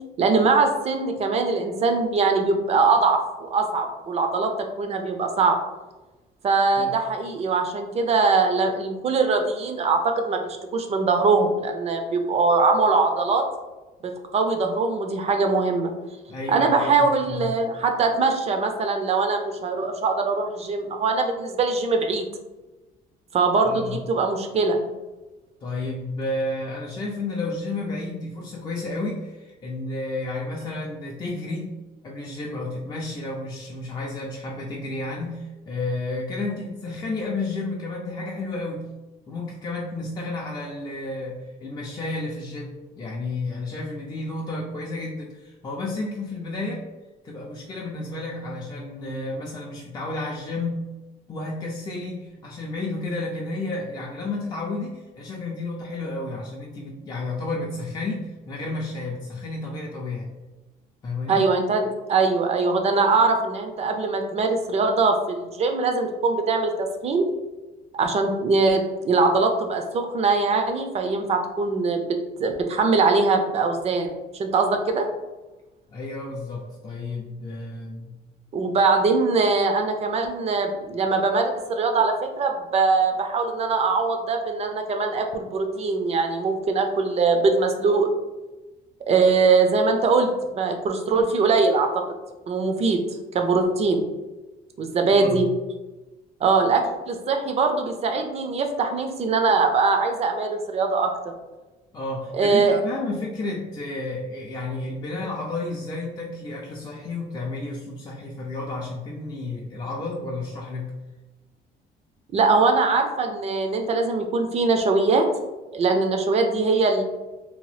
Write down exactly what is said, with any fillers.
لان مع السن كمان الانسان يعني بيبقى اضعف واصعب والعضلات تكوينها بيبقى صعب، فده حقيقي. وعشان كده كل الرياضيين اعتقد ما بيشتكوش من ظهرهم، لان بيبقوا عملوا عضلات بتقوي ظهرهم ودي حاجه مهمه. أيوة. انا بحاول حتى اتمشى مثلا لو انا مش مش هقدر اروح الجيم، هو انا بالنسبه لي الجيم بعيد فبرضه دي بتبقى مشكله. طيب انا شايف ان لو الجيم بعيد دي فرصة كويسة قوي ان يعني مثلا تجري قبل الجيم او تتمشي لو مش مش عايزة مش حابة تجري يعني. آه كده انت بتسخني قبل الجيم كمان، دي حاجة حلوة قوي. وممكن كمان نستغنى على ال- المشاية اللي في الجيم، يعني انا شايف ان دي نقطة كويسة جدا. هو بس يمكن في البداية تبقى مشكلة بالنسبة لك علشان آه، مثلا مش متعودة على الجيم وهتكسلي عشان بعيد وكده، لكن هي يعني لما تتعودي انا شايف ان دي نقطة حلوة قوي عشان انت بت يعني يعتبر بتسخني من غير مشاية، بتسخني طبيعي طبيعي. فاهماني؟ ايوه انت ايوه ايوه ده انا اعرف ان انت قبل ما تمارس رياضه في الجيم لازم تكون بتعمل تسخين عشان ي- العضلات تبقى سخنه يعني، فينفع تكون بت بتحمل عليها باوزان. مش انت قصدك كده؟ ايوه بالظبط. طيب آم، وبعدين آه، انا كمان آه، لما بمارس الرياضه على فكره ب- بحاول ان انا اعوض ده بان انا كمان اكل بروتين، يعني ممكن اكل آه، بيض مسلوق. آه، زي ما انت قلت ب- الكوليسترول فيه قليل اعتقد ومفيد كبروتين، اه والزبادي. اه الاكل الصحي برضو بيساعدني ان يفتح نفسي ان انا ابقى عايزه امارس رياضه اكتر. اه. طب انت آه، فاهمة فكرة آه، يعني البناء العضلي ازاي تاكلي اكل صحي وتعملي اسلوب صحي في الرياضة عشان تبني العضل، ولا اشرح لك؟ لا هو انا عارفه ان ان انت لازم يكون في نشويات، لان النشويات دي هي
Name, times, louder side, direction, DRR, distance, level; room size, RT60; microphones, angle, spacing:
voice 1, 0.2-4.5 4.8-5.6 6.4-13.4 14.0-15.9 16.5-22.3 23.3-24.8 61.3-67.3 67.9-75.1 78.5-88.1 89.1-92.0 92.5-93.0 93.3-94.1 94.8-95.5 96.4-101.1 102.3-102.8 112.3-115.3 115.7-117.0, right 4 dB, 40° right, 5 dB, 0.4 m, -22 dB
voice 2, 16.3-17.6 23.7-24.0 25.6-31.8 32.0-38.9 39.3-46.8 47.2-50.9 51.3-60.3 61.0-61.5 75.9-78.1 95.1-95.5 101.9-110.9, left 2 dB, 25° left, -3 dB, 0.4 m, -31 dB
2.9 x 2.0 x 3.1 m, 1.1 s
cardioid pair, 110°, 17 cm